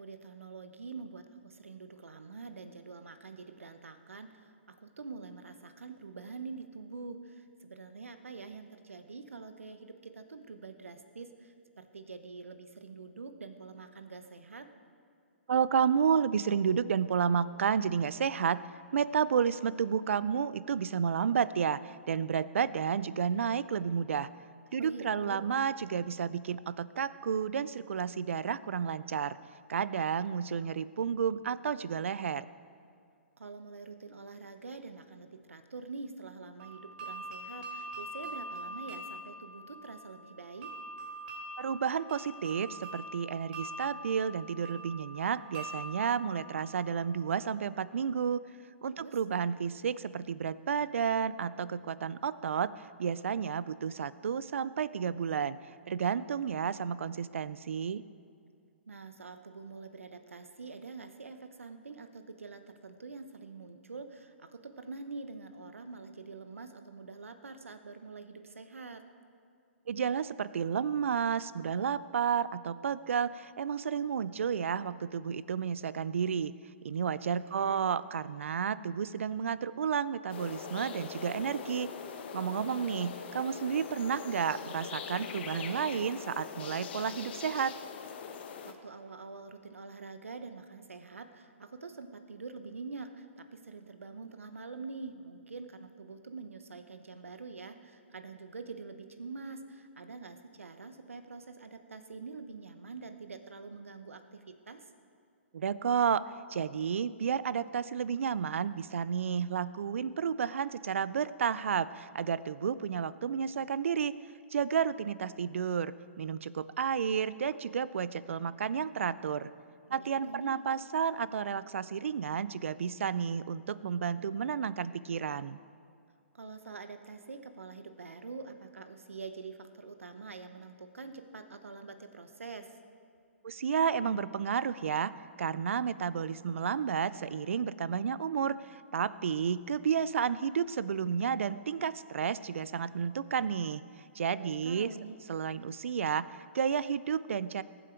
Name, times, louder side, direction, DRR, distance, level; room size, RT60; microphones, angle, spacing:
voice 1, 0.0-14.7 24.8-25.4 33.4-40.7 48.9-49.2 58.9-69.0 77.4-77.9 88.6-104.8 119.9-120.6 126.3-132.7 144.4-145.2, right 4 dB, 90° right, 9 dB, 1.0 m, -45 dB
voice 2, 15.5-18.6 18.9-24.3 24.7-29.4 29.7-32.5 41.6-48.4 48.8-52.7 53.0-55.6 55.9-58.0 69.9-76.5 76.8-81.9 82.3-87.7 105.5-114.1 114.5-119.5 119.9-125.6 133.4-135.1 135.4-143.8 144.1-144.9 145.3-147.6, right 7 dB, 75° right, 17 dB, 0.4 m, -31 dB
sound 1, 36.6-47.4, right 1 dB, 50° right, 3.1 m, -44 dB
sound 2, 80.3-88.7, left 7 dB, 55° left, 1.1 m, -42 dB
19.5 x 7.7 x 4.6 m, 2.4 s
hypercardioid pair, 135°, 7 cm